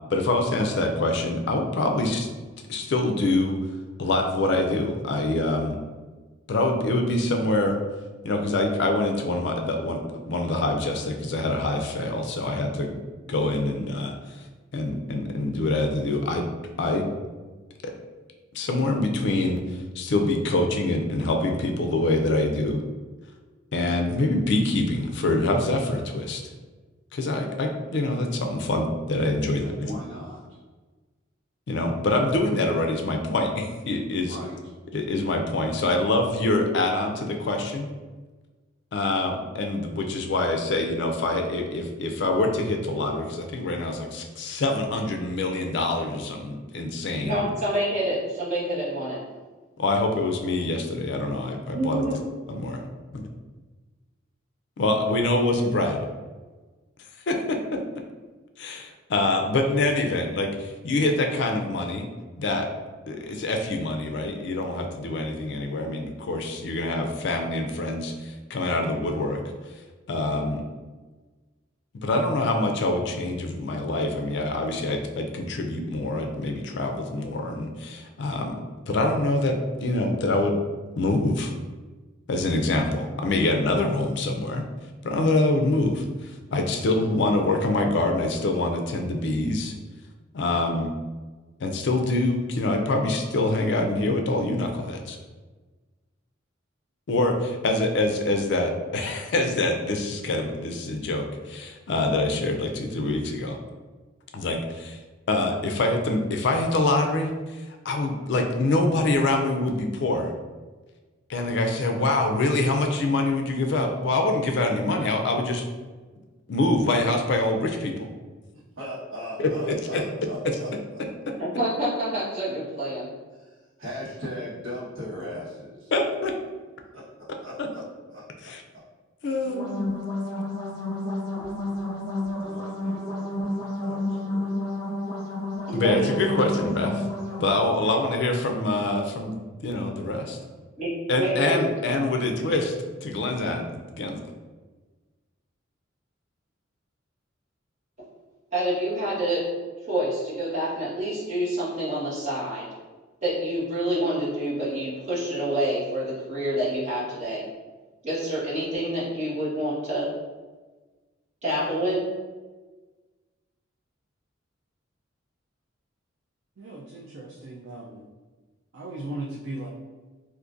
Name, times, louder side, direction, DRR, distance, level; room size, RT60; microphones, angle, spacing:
voice 1, 0.1-2.3 2.7-3.6 4.0-5.8 6.5-7.8 8.2-13.0 13.3-14.4 14.7-16.5 16.8-17.1 17.8-17.9 18.5-22.8 23.7-26.4 27.1-29.9 31.7-34.4 34.9-37.9 38.9-47.4 49.8-52.0 52.5-52.8 54.8-56.0 57.3-57.8 58.6-62.1 62.4-62.7 63.1-69.4 70.1-70.6 71.9-78.6 78.9-80.6 81.0-81.5 82.3-84.6 85.0-89.8 90.3-90.9 91.6-95.2 97.1-103.6 104.3-105.0 105.3-110.3 111.3-115.6 116.5-118.1 119.4-120.0 125.9-126.3 128.4-128.6 129.2-129.9 135.7-137.0 137.4-139.4 139.6-140.4 141.1-142.8 143.0-144.2, left 2 dB, 60° left, 4 dB, 0.4 m, -25 dB
voice 2, 29.4-30.4 34.2-34.6 86.6-86.8 118.5-121.0 123.3-125.9 126.9-127.8 128.1-128.8 132.4-134.5, left 1 dB, 80° right, -8 dB, 1.3 m, -39 dB
voice 3, 47.2-49.2 51.7-52.2 121.4-123.1 135.7-136.1 140.8-140.9 141.2-141.6 148.5-149.4 149.9-152.7 153.2-157.4 158.0-160.1 161.4-162.0, right 1 dB, 35° right, -8 dB, 1.2 m, -27 dB
sound 1, 129.4-137.4, left 1 dB, 20° left, 1.2 m, -30 dB
voice 4, 166.6-168.0 168.7-169.7, right 2 dB, 60° right, -4 dB, 0.4 m, -37 dB
3.7 x 2.5 x 2.5 m, 1.3 s
head